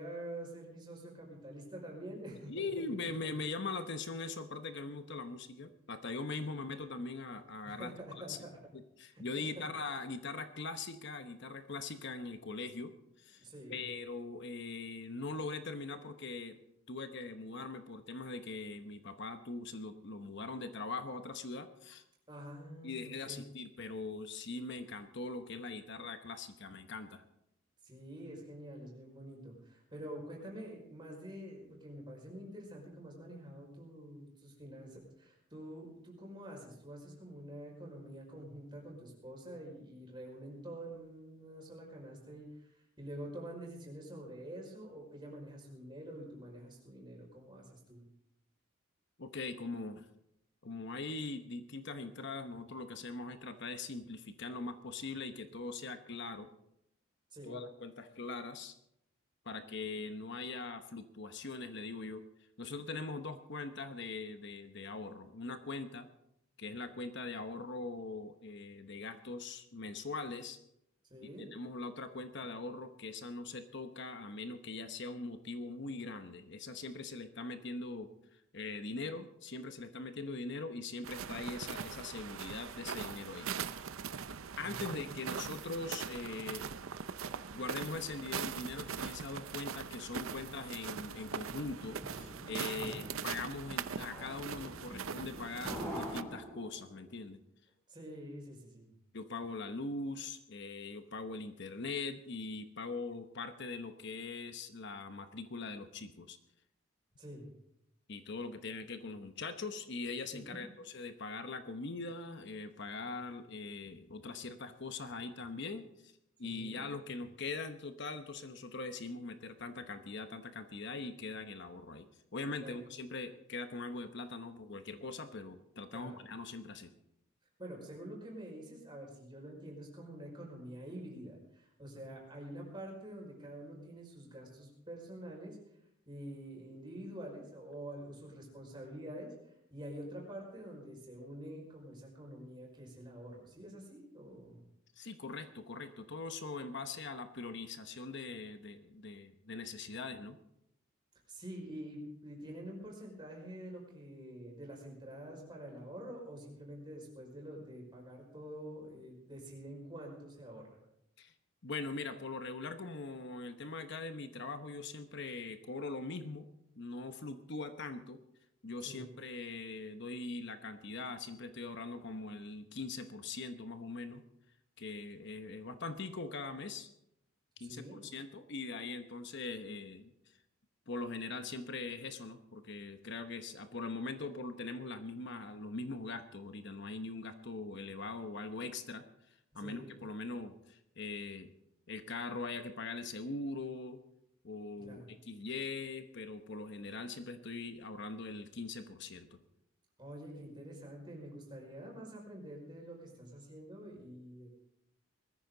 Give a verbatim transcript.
ser sociocapitalista también. Y me, me, me llama la atención eso, aparte que a mí me gusta la música. Hasta yo mismo me meto también a, a agarrar clases. Yo di guitarra, guitarra clásica, guitarra clásica en el colegio, Sí, pero eh, no logré terminar porque tuve que mudarme por temas de que mi papá tu- se lo, lo mudaron de trabajo a otra ciudad ajá, y dejé de ok. asistir, pero sí me encantó lo que es la guitarra clásica, me encanta. Sí, es genial, es bien bonito. Pero cuéntame más de, porque me parece muy interesante cómo has manejado tu- tus finanzas. ¿Tú, tú cómo haces? ¿Tú haces como una economía conjunta con tu esposa y, y reúnen todo en una sola canasta y, y luego toman decisiones sobre eso? ¿O ella maneja su dinero y tú manejas tu dinero? ¿Cómo haces tú? Ok, como, como hay distintas entradas, nosotros lo que hacemos es tratar de simplificar lo más posible y que todo sea claro, todas las Sí, cuentas claras, para que no haya fluctuaciones, le digo yo. Nosotros tenemos dos cuentas de, de- de ahorro. Una cuenta que es la cuenta de ahorro eh, de gastos mensuales y sí, tenemos la otra cuenta de ahorro que esa no se toca a menos que ya sea un motivo muy grande. Esa siempre se le está metiendo eh, dinero, siempre se le está metiendo dinero y siempre está ahí esa, esa seguridad de ese dinero ahí. Antes de que nosotros eh, guardemos ese dinero, dinero que están esas dos cuentas, que son cuentas en, en conjunto, eh, pagamos, en- a cada uno nos corresponde pagar distintas cosas, ¿me entiendes? sí, sí, sí, sí. Yo pago la luz, eh, yo pago el internet y pago parte de lo que es la matrícula de los chicos Sí. y todo lo que tiene que ver con los muchachos, y ella se encarga Ujú. entonces de pagar la comida, eh, pagar eh, otras ciertas cosas ahí también, y ya Sí. lo que nos queda en total, entonces nosotros decidimos meter tanta cantidad, tanta cantidad y queda en el ahorro ahí. Obviamente uno Ya, siempre queda con algo de plata, ¿no? Por cualquier cosa, pero tratamos de claro. manejarnos siempre así. Bueno, según lo que me dices, a ver si yo lo entiendo, es como una economía híbrida. O sea, hay una parte donde cada uno tiene sus gastos personales e individuales o algo, sus responsabilidades, y hay otra parte donde se une como esa economía que es el ahorro. ¿Sí es así? O... Sí, correcto, correcto. Todo eso en base a la priorización de, de, de de necesidades, ¿no? Sí, y, y tienen un porcentaje de lo que, de las entradas para el ahorro, o simplemente después de lo de pagar todo, eh, deciden cuánto se ahorra. Bueno, mira, por lo regular, como en el tema acá de mi trabajo, yo siempre cobro lo mismo, no fluctúa tanto. Yo Sí, siempre doy la cantidad, siempre estoy ahorrando como el quince por ciento más o menos, que es, es bastantico cada mes, quince por sí. ciento, y de ahí entonces, eh, por lo general siempre es eso, ¿no? Porque creo que es- por el momento por, tenemos las mismas, los mismos gastos ahorita, no hay ni un gasto elevado o algo extra, a menos que por lo Sí, menos eh, el carro haya que pagar el seguro o claro. equis ye, pero por lo general siempre estoy ahorrando el quince por ciento. Oye, qué interesante. Me gustaría más aprender de lo que estás haciendo y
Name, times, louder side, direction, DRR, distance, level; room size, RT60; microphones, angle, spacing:
voice 1, 0.0-3.3 6.4-6.5 7.6-8.5 9.4-9.7 13.4-13.9 22.3-23.4 27.8-48.0 57.3-57.6 71.1-71.5 84.6-85.2 92.7-92.9 97.9-98.9 107.2-107.5 110.3-110.6 116.4-116.8 122.6-122.8 125.9-126.2 127.6-135.6 136.1-139.3 139.7-144.6 151.3-160.8 168.8-169.1 177.6-178.0 189.5-189.9 194.8-195.1 200.0-204.5, right 1 dB, 25° right, -1 dB, 5.4 m, -47 dB
voice 2, 2.5-7.9 8.2-8.4 9.0-12.9 13.2-13.4 13.7-16.6 16.9-22.0 22.8-27.2 49.2-50.1 50.6-56.5 57.4-58.7 59.4-62.2 62.6-66.1 66.6-70.6 71.2-83.9 84.6-86.7 87.5-97.4 99.1-106.4 108.1-116.1 116.4-122.1 122.3-126.9 145.0-150.4 161.2-161.3 161.6-166.5 166.8-168.2 168.6-174.2 174.8-176.9 177.6-180.1 180.9-189.0 189.5-191.5 191.9-194.0 194.4-199.4, left 3 dB, 60° left, 8 dB, 1.0 m, -42 dB
sound 1, 81.0-96.2, right 6 dB, 90° right, 0.7 m, -41 dB
sound 2, 91.2-97.0, equal, 10° left, 7.9 m, -46 dB
21.0 x 14.5 x 3.9 m, 0.79 s
head